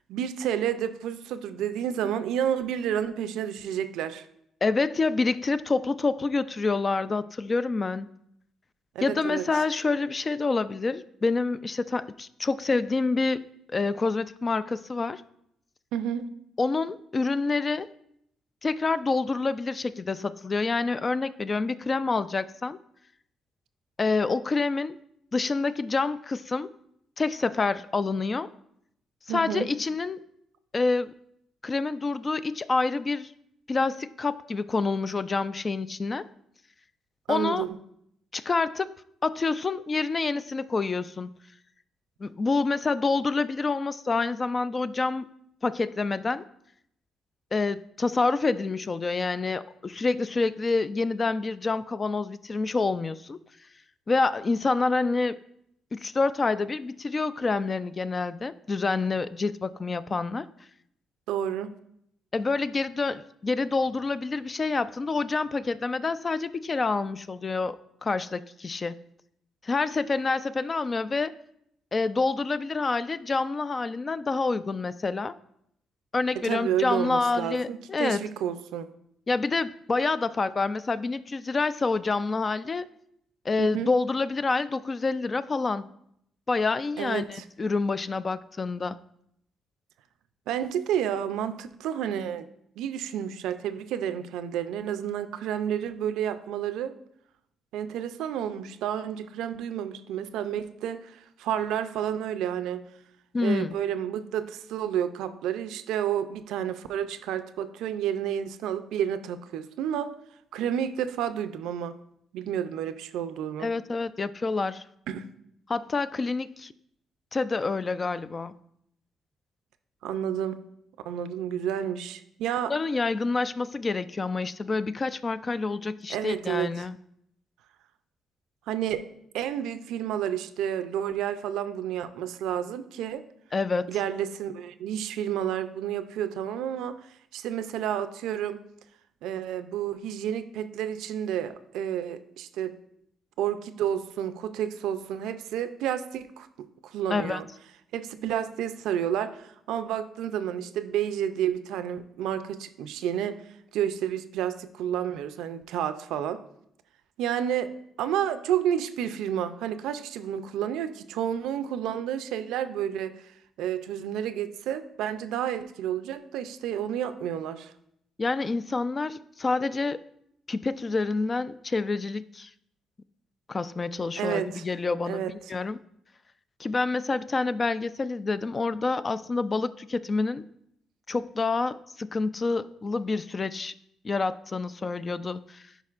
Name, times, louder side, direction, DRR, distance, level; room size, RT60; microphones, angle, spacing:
voice 1, 0.1-4.3 9.0-9.6 15.9-16.3 29.3-29.7 37.3-37.8 61.3-61.7 76.4-78.9 83.6-83.9 87.0-87.4 90.5-92.5 92.8-96.9 97.7-101.1 101.4-102.8 103.4-110.1 110.5-112.0 112.3-113.7 115.1-115.2 120.0-120.6 121.0-122.7 126.1-126.9 128.7-129.0 129.3-133.2 133.9-137.0 137.3-138.6 139.2-142.7 143.4-147.5 147.9-153.4 153.7-156.4 157.2-157.7 158.0-163.2 163.6-167.7 174.2-174.6 175.1-175.3, right 9 dB, 90° right, 11 dB, 0.4 m, -30 dB
voice 2, 4.6-8.1 9.0-15.2 16.6-17.9 18.6-22.8 24.0-25.0 25.3-26.7 27.2-28.5 29.3-30.2 30.7-31.1 31.6-33.3 33.7-36.3 37.3-37.6 38.3-38.9 39.2-41.3 42.2-45.3 45.6-46.4 47.5-53.4 54.1-55.4 55.9-60.5 62.3-69.0 69.6-71.3 71.9-75.3 76.1-78.2 79.3-82.9 83.5-85.9 86.5-89.0 103.3-103.8 113.6-114.8 115.7-116.7 117.3-118.5 122.7-127.0 133.5-133.9 147.1-147.4 168.2-170.0 170.5-172.5 173.5-175.8 176.6-180.4 181.1-183.7 184.0-185.6, left 3 dB, 30° left, 15 dB, 0.3 m, -27 dB
10.5 x 5.1 x 2.4 m, 0.73 s
cardioid pair, 90°, 0 cm